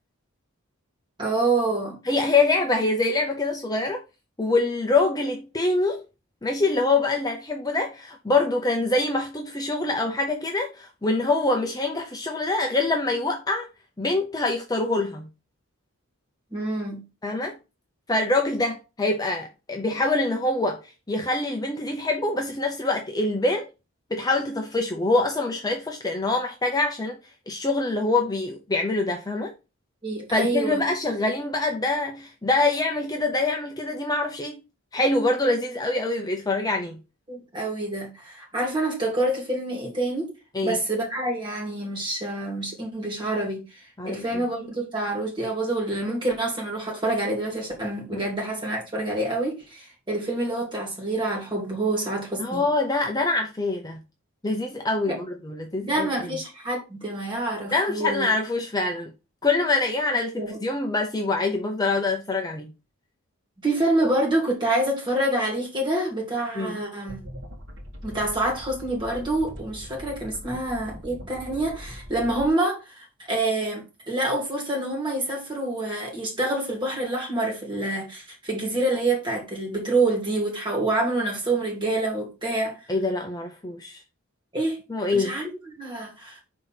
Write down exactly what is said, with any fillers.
اه، هي هي لعبة، هي زي لعبة كده صغيرة. والراجل التاني، ماشي، اللي هو بقى اللي هتحبه ده، برضو كان زي محطوط في شغل او حاجة كده، وان هو مش هينجح في الشغل ده غير لما يوقع بنت هيختاروه لها. امم. فاهمة؟ فالراجل ده هيبقى بيحاول ان هو يخلي البنت دي تحبه، بس في نفس الوقت البنت بتحاول تطفشه، وهو اصلا مش هيطفش لان هو محتاجها عشان الشغل اللي هو بي... بيعمله ده. فاهمة؟ فالفيلم ايوه. بقى شغالين بقى، ده ده يعمل كده، ده يعمل كده، دي ما اعرفش ايه. حلو برضو، لذيذ قوي قوي، بيتفرج عليه. قوي ده. عارفه انا افتكرت فيلم ايه تاني؟ ايه؟ بس بقى يعني مش مش انجليش، عربي. عربي الفيلم ايه؟ برضه بتاع رشدي اباظة، واللي ممكن اصلا اروح اتفرج عليه دلوقتي عشان بجد حاسه انا عايزه اتفرج عليه قوي. الفيلم اللي هو بتاع صغيرة على الحب، هو سعاد حسني. اه، ده ده انا عارفاه ده. لذيذ قوي برضو، لذيذ ده قوي ما قوي. فيش حد ما ده مفيش حد ما يعرفوش. يعرفوش فعلا. كل ما الاقيه على التلفزيون بسيبه عادي، بفضل اقعد اتفرج عليه. في فيلم برضو كنت عايزة اتفرج عليه كده، بتاع مم. بتاع سعاد حسني برضو، ومش فاكرة كان اسمها ايه التانية. لما هما آه لقوا فرصة ان هما يسافروا ويشتغلوا في البحر الأحمر، في ال- في الجزيرة اللي هي بتاعت البترول دي، وتح- وعملوا نفسهم رجالة وبتاع. ايه ده؟ لا معرفوش. ايه؟ اسمه مش ايه؟ عارفة.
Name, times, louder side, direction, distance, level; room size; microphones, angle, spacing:
voice 1, 1.2-1.9 16.5-17.0 30.0-30.8 37.3-40.3 40.6-52.6 55.1-55.2 55.8-58.3 60.4-60.6 63.6-67.2 68.0-82.8 84.5-84.8 85.1-86.4, right 2 dB, 20° right, 2.8 m, -27 dB
voice 2, 2.0-4.0 4.4-6.0 6.4-13.7 14.0-15.3 17.2-17.6 18.1-20.8 21.1-23.7 24.1-27.2 27.5-29.5 30.3-34.6 34.9-37.0 40.5-40.8 44.0-44.4 48.1-48.2 52.4-54.0 54.4-56.4 57.7-59.1 59.4-62.7 66.6-66.8 82.9-84.0 84.9-85.3, left 2 dB, 15° left, 0.6 m, -25 dB
sound 1, 67.1-72.5, equal, 55° right, 2.1 m, -41 dB
5.6 x 4.0 x 5.8 m
head